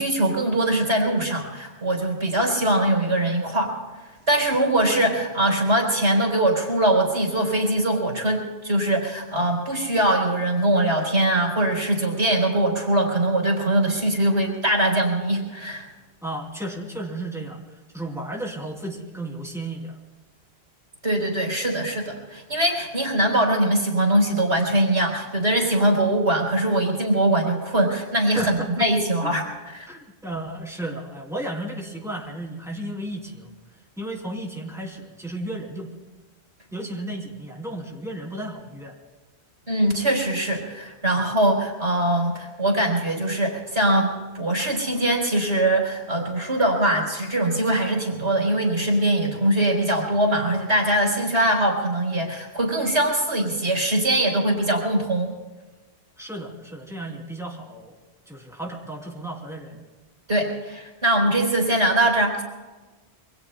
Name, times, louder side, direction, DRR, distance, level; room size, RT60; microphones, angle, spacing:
voice 1, 0.0-3.7 4.3-15.9 21.0-29.9 39.7-55.3 60.3-62.4, right 1 dB, 80° right, -1 dB, 4.3 m, -22 dB
voice 2, 16.2-17.6 17.9-19.9 28.3-28.9 29.2-29.3 29.9-33.6 34.0-35.9 36.7-38.9 41.1-41.2 56.2-57.9 58.3-59.9, right 1 dB, 5° right, -1 dB, 2.8 m, -33 dB
27.5 x 23.5 x 2.3 m, 1.2 s
omnidirectional pair, 1.1 m